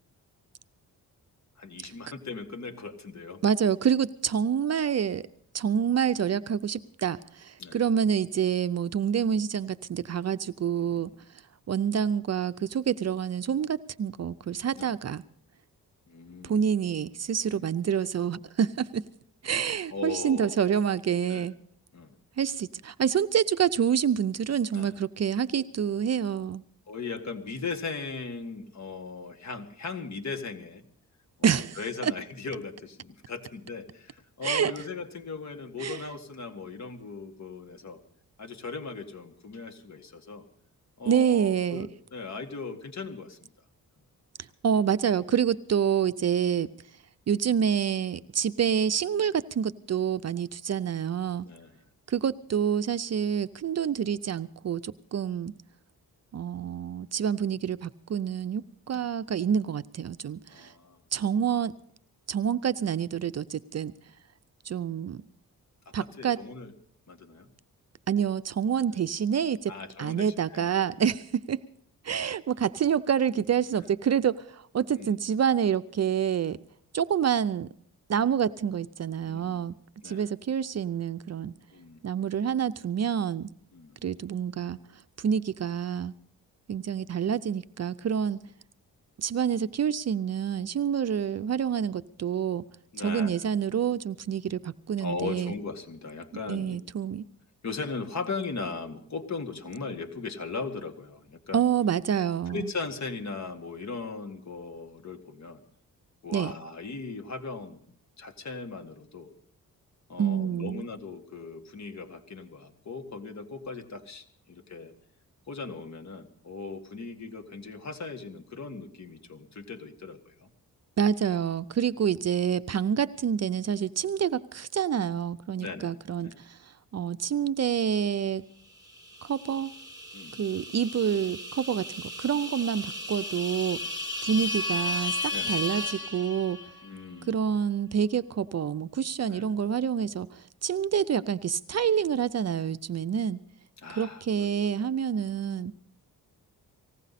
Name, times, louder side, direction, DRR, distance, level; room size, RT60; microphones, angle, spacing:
voice 1, 1.6-3.4 7.6-7.8 10.7-11.1 14.7-15.0 16.1-16.6 17.5-17.6 19.9-20.6 21.3-21.5 21.9-22.2 24.7-25.0 26.9-30.8 31.4-38.0 38.4-40.5 41.0-43.5 51.4-51.7 58.9-59.1 60.5-61.0 65.9-66.7 67.1-67.5 68.9-69.0 69.7-70.7 71.0-71.1 73.7-73.8 74.9-75.2 79.2-79.7 80.0-80.2 81.7-82.0 83.7-84.0 92.9-93.4 95.0-96.8 97.6-101.6 102.5-105.6 106.2-107.8 108.2-109.3 110.1-114.9 115.5-120.5 125.6-125.9 126.2-126.4 130.1-130.4 134.3-134.5 135.3-135.6 136.8-137.4 139.3-139.5 140.0-140.2 143.8-144.5, left 4 dB, 50° left, 4 dB, 1.9 m, -38 dB
voice 2, 3.4-5.3 5.5-11.1 11.7-15.2 16.4-19.0 19.4-21.5 22.4-26.6 31.4-31.8 32.0-32.1 34.4-34.7 35.8-36.0 41.1-41.9 44.6-46.7 47.3-51.5 52.1-55.5 56.3-60.7 61.1-61.7 62.3-63.9 64.7-65.2 65.9-66.4 68.1-69.7 70.0-71.6 72.0-76.6 76.9-77.7 78.1-79.7 80.0-81.5 82.0-83.5 84.0-84.8 85.2-86.1 86.7-88.4 89.2-92.6 93.0-95.5 96.5-97.2 101.5-102.7 106.3-106.5 110.2-110.8 121.0-126.6 126.9-128.4 129.2-129.7 130.4-131.9 132.2-133.8 134.2-136.6 137.3-143.4 144.0-145.7, right 8 dB, 45° right, 13 dB, 0.5 m, -27 dB
sound 1, 128.9-136.9, left 2 dB, 10° right, 4.3 m, -34 dB
19.5 x 16.0 x 4.2 m, 0.62 s
cardioid pair, 95°, 36 cm